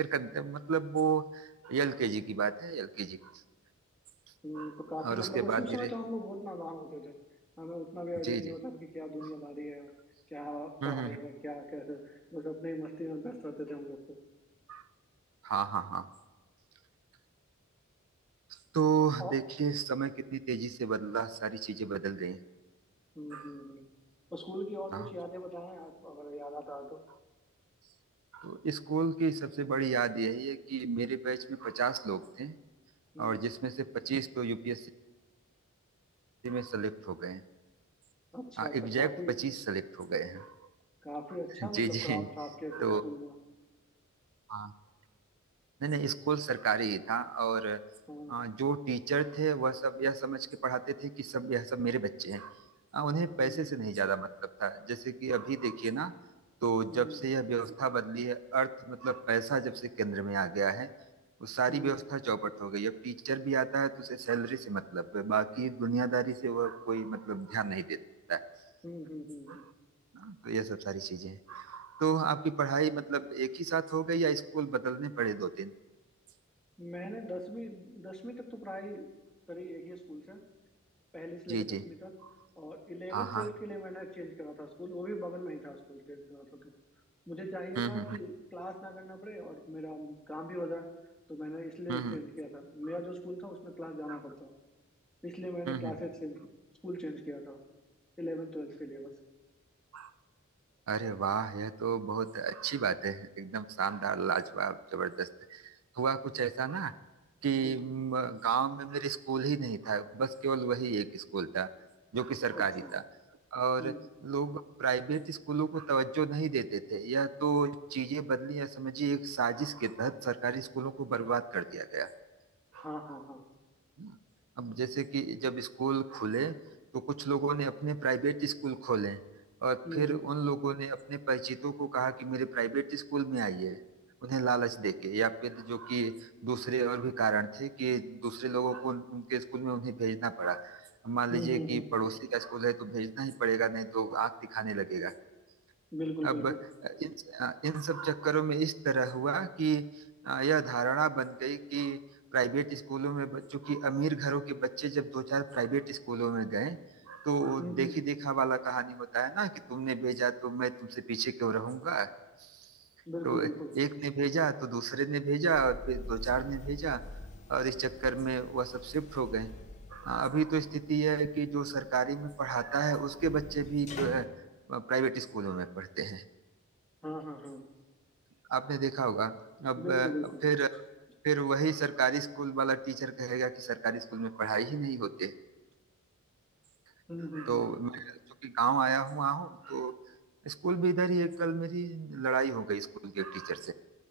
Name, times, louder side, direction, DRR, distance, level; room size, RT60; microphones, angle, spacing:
voice 1, 0.0-3.4 4.5-4.7 5.0-5.9 8.2-8.5 9.2-9.3 10.8-11.2 14.7-14.8 15.4-16.0 18.7-22.4 23.3-23.5 24.9-25.1 28.3-32.6 33.2-34.9 36.4-37.4 38.6-39.1 39.4-40.5 41.6-42.3 42.7-43.0 44.5-44.7 45.8-47.8 48.3-52.5 52.9-54.3 54.6-56.1 56.6-60.9 61.4-68.0 68.3-68.4 69.5-69.6 70.1-75.7 81.5-81.8 83.1-83.5 87.8-88.2 91.9-92.2 95.7-95.9 99.9-100.1 100.9-106.9 107.4-111.7 112.1-113.0 113.5-113.9 114.2-122.1 122.7-122.9 124.0-124.2 124.6-126.5 127.2-129.2 129.6-133.8 134.2-145.1 146.2-146.5 146.8-152.0 152.3-156.8 157.1-162.1 162.4-162.6 163.2-163.5 163.7-167.0 167.5-169.5 169.9-174.3 174.7-176.2 178.5-179.3 179.6-180.1 180.4-180.7 181.2-185.3 187.3-189.9 190.4-193.7, right 6 dB, 80° right, 15 dB, 0.5 m, -32 dB
voice 2, 4.4-7.2 7.6-9.9 10.3-14.0 19.2-19.4 23.2-23.8 24.3-27.0 33.1-33.4 38.3-39.4 41.0-43.3 48.1-48.4 53.4-53.7 56.9-57.2 61.7-62.0 68.8-69.6 76.8-79.1 79.5-80.4 81.1-82.1 82.6-86.7 87.3-90.9 91.3-94.5 95.2-96.4 96.8-97.6 98.2-99.1 107.6-107.9 112.5-112.9 113.8-114.0 122.7-123.4 129.8-130.2 141.3-141.9 145.9-146.6 157.6-157.9 163.1-163.7 177.0-177.6 179.8-180.4 187.1-187.7, equal, 5° left, 1 dB, 1.7 m, -40 dB
sound 1, 165.5-174.3, left 2 dB, 35° left, 0.7 m, -46 dB
18.0 x 12.0 x 4.7 m, 1.2 s
head